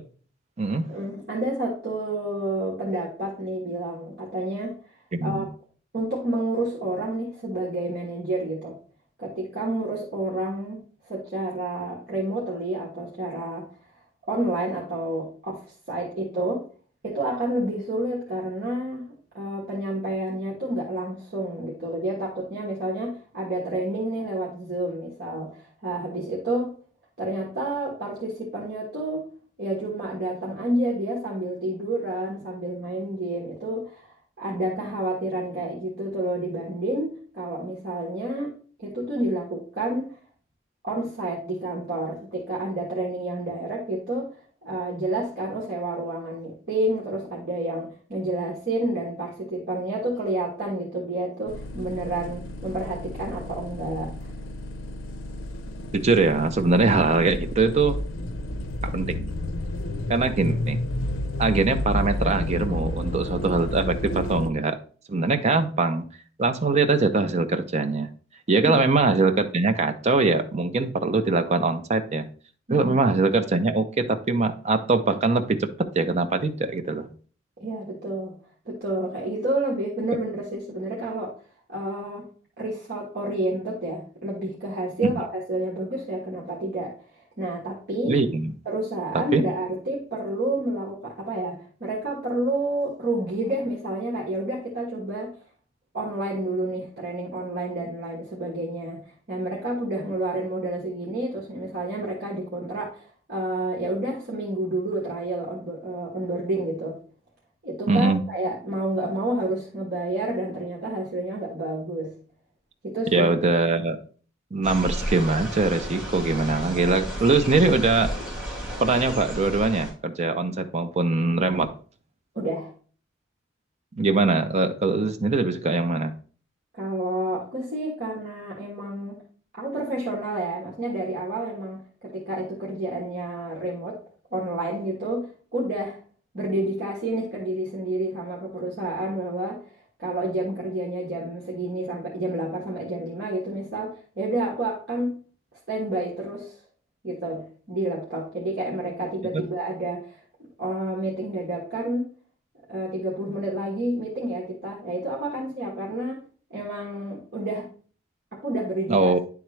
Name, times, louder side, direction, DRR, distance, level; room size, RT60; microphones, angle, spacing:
voice 1, 0.9-4.8 5.2-5.5 5.9-8.8 9.2-13.7 14.2-16.6 17.0-26.7 27.2-29.3 29.6-38.5 38.8-40.2 40.8-54.3 68.5-68.8 72.7-73.0 77.6-78.4 78.6-81.3 81.7-82.3 82.6-88.2 88.6-95.3 95.9-107.0 107.6-112.1 112.8-113.3 122.3-122.7 126.7-129.2 129.6-134.0 134.3-136.0 136.3-139.6 140.0-145.2 145.7-146.6 147.0-152.1 152.7-156.2 156.5-157.7 158.3-159.1, right 1 dB, 55° right, -4 dB, 1.4 m, -29 dB
voice 2, 5.1-5.5 55.9-58.0 58.8-59.3 60.1-60.8 61.4-64.8 65.1-66.0 66.4-68.1 68.5-72.3 72.7-77.1 85.0-85.1 88.0-88.5 89.1-89.4 107.9-108.2 113.1-114.0 114.5-118.1 118.8-121.7 124.0-126.1 158.9-159.2, right 3 dB, 35° right, 7 dB, 0.6 m, -22 dB
sound 1, 51.5-64.5, left 1 dB, 85° left, 0.6 m, -31 dB
sound 2, 114.6-119.9, equal, 5° right, 2.2 m, -33 dB
10.0 x 3.5 x 3.2 m, 0.41 s
head